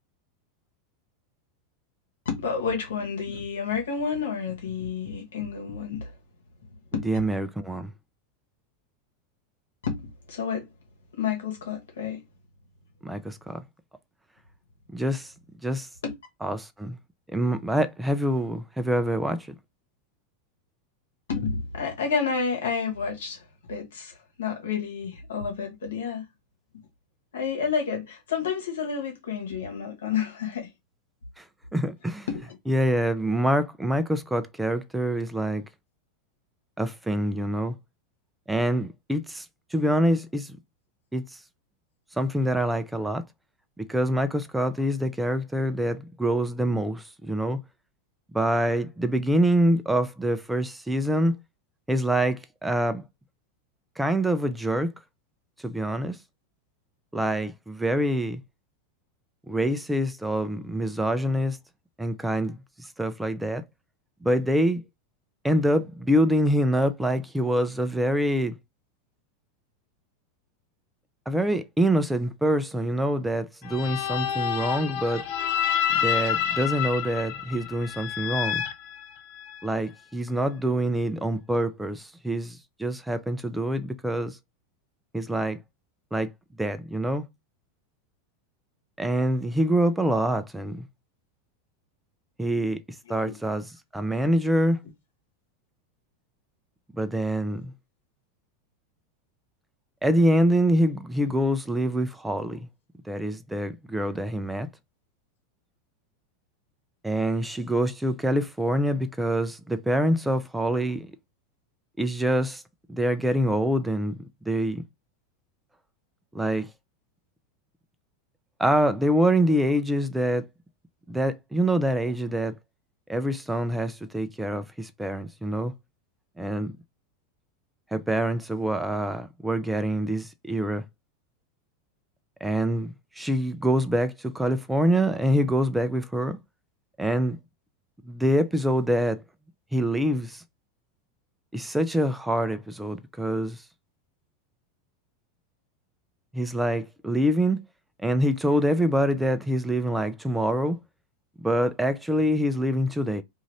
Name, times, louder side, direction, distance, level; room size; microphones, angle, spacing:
voice 1, 2.2-6.1 6.9-7.1 9.8-10.7 11.1-12.2 16.0-16.1 21.3-23.4 23.7-26.3 26.7-26.8 27.3-30.7 32.3-32.6 93.1-93.3, left 6 dB, 80° left, 1.2 m, -30 dB
voice 2, 6.9-7.9 13.0-13.6 14.9-15.3 15.6-15.9 16.4-17.0 17.3-19.5 31.4-31.5 31.7-35.6 36.8-37.7 38.5-39.5 39.7-40.6 41.1-41.2 42.2-43.2 43.8-47.6 48.3-51.3 51.9-53.0 54.0-54.9 55.6-56.2 57.1-58.4 59.5-61.6 62.0-63.6 64.2-64.8 65.4-68.6 71.3-75.2 76.0-78.6 79.6-84.4 85.1-85.6 86.1-86.3 86.6-87.2 89.0-90.9 92.4-92.8 93.1-94.8 96.9-97.7 100.0-102.7 103.1-104.7 107.0-111.1 112.0-112.6 112.9-114.8 116.3-116.7 118.6-120.5 121.1-122.5 123.1-125.7 126.4-126.7 127.9-130.8 132.4-136.4 137.0-137.4 138.0-139.2 139.7-140.4 141.5-143.6 146.3-147.6 148.0-150.8 151.4-153.2, right 1 dB, 5° right, 0.5 m, -25 dB
sound 1, 73.6-79.7, left 9 dB, 60° left, 0.5 m, -28 dB
2.7 x 2.5 x 3.2 m
hypercardioid pair, 95°, 0 cm